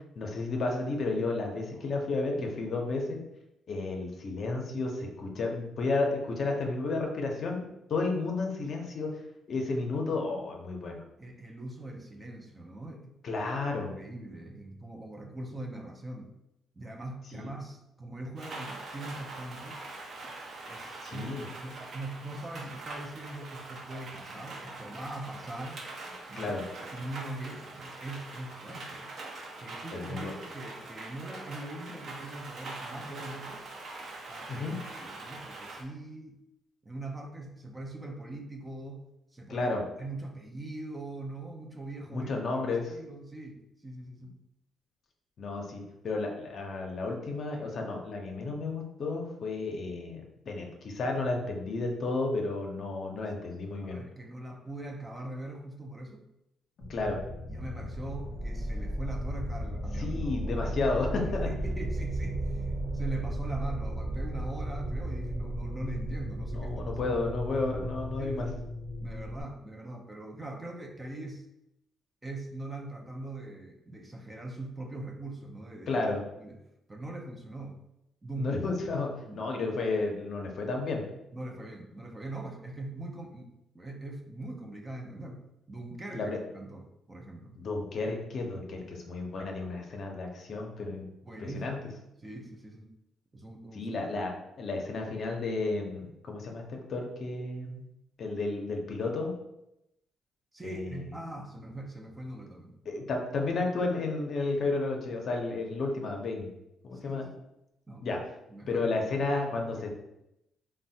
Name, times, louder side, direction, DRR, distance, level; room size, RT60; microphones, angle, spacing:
voice 1, 0.2-3.2 3.7-9.1 9.5-11.0 13.2-13.9 17.3-17.5 21.0-21.4 26.4-26.6 29.9-30.3 34.5-34.8 39.5-39.8 42.1-42.9 45.4-54.0 56.9-57.2 60.0-61.5 66.5-68.5 75.9-76.2 78.4-81.0 86.1-86.4 87.6-91.0 91.4-91.8 93.7-97.9 98.2-99.3 100.6-101.0 102.9-106.5 106.8-107.3 108.0-108.2 108.7-109.9, left 3 dB, 55° left, 1 dB, 0.6 m, -32 dB
voice 2, 11.2-13.1 13.8-16.3 16.8-19.8 20.7-21.3 21.6-25.9 26.3-26.5 26.8-29.1 29.6-33.7 34.3-36.4 36.8-39.0 39.3-39.7 40.0-42.3 42.8-44.4 53.8-56.3 57.5-60.6 61.3-66.7 67.1-67.2 68.2-68.6 69.0-71.5 72.2-76.0 76.4-76.6 76.9-77.8 78.2-78.5 78.9-79.5 81.3-87.6 91.2-91.8 92.2-92.9 93.3-93.9 100.5-102.8 107.0-107.4 107.9-108.2 108.5-108.8 109.5-109.6, right 2 dB, 20° right, 2 dB, 0.4 m, -42 dB
Rain, 18.4-35.8, right 2 dB, 55° right, 0.7 m, -43 dB
sound 1, 56.8-69.4, right 1 dB, 85° right, 1.0 m, -35 dB
3.1 x 2.1 x 2.7 m, 0.85 s
cardioid pair, 90°, 0 cm